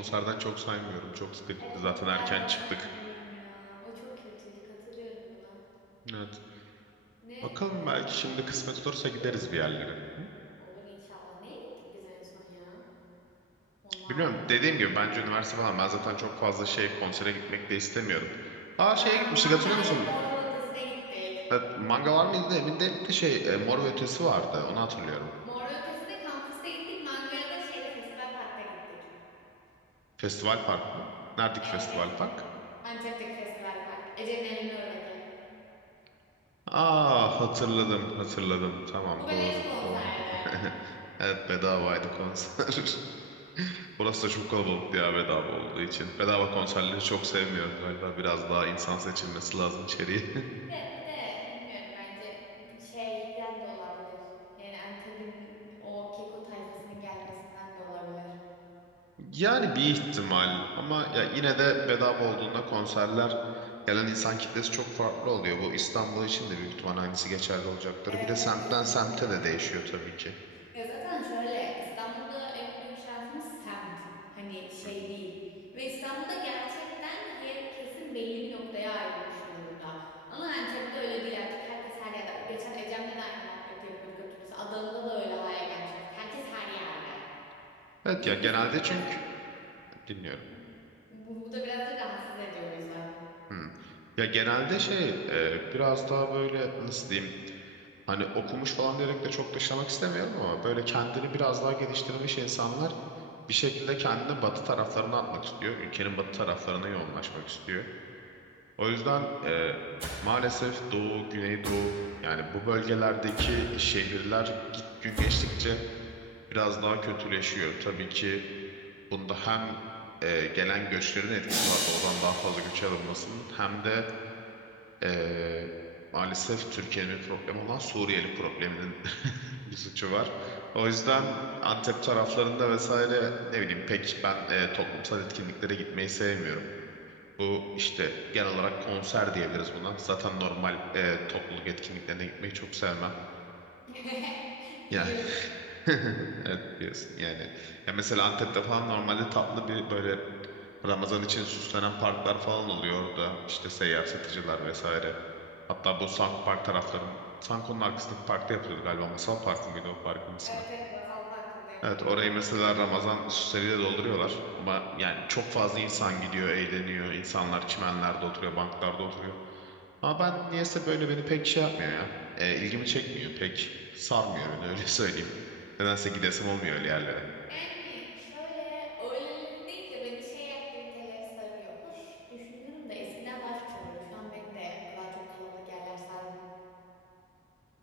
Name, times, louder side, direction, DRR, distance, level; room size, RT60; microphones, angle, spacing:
voice 1, 0.0-2.6 6.1-6.3 7.4-10.3 14.1-20.1 21.5-25.3 30.2-31.1 31.4-32.3 36.7-40.0 40.5-43.0 43.6-50.5 59.2-70.3 74.8-75.1 88.0-89.2 90.1-90.4 93.5-93.9 94.2-97.3 98.1-102.9 103.5-107.9 108.8-109.8 110.2-112.0 112.2-115.8 116.5-118.4 119.1-119.7 120.2-124.0 125.0-125.7 126.1-136.6 137.4-143.1 144.9-150.2 150.8-155.1 155.8-157.2 157.4-160.6 161.8-169.7 170.0-172.1 172.4-175.3 175.8-177.2, right 5 dB, 80° right, 7 dB, 0.5 m, -30 dB
voice 2, 1.6-5.6 7.2-7.5 7.8-8.7 9.2-9.3 10.6-12.8 13.8-14.6 19.0-21.3 25.4-29.0 31.6-32.0 32.8-35.2 39.2-40.5 50.7-54.2 54.6-55.5 55.8-58.3 68.1-69.4 70.7-74.0 74.3-75.3 75.7-87.2 88.2-88.5 88.8-89.0 91.1-93.1 130.3-130.5 131.0-131.3 131.7-131.8 143.9-145.3 160.4-162.3 177.5-186.4, left 1 dB, 45° left, -4 dB, 1.5 m, -38 dB
sound 1, 110.0-110.2 111.6-111.8 113.3-113.6 115.1-115.4, right 1 dB, 35° right, 1.5 m, -31 dB
sound 2, 121.5-123.7, equal, 10° left, 1.8 m, -33 dB
13.5 x 4.9 x 3.6 m, 2.9 s
head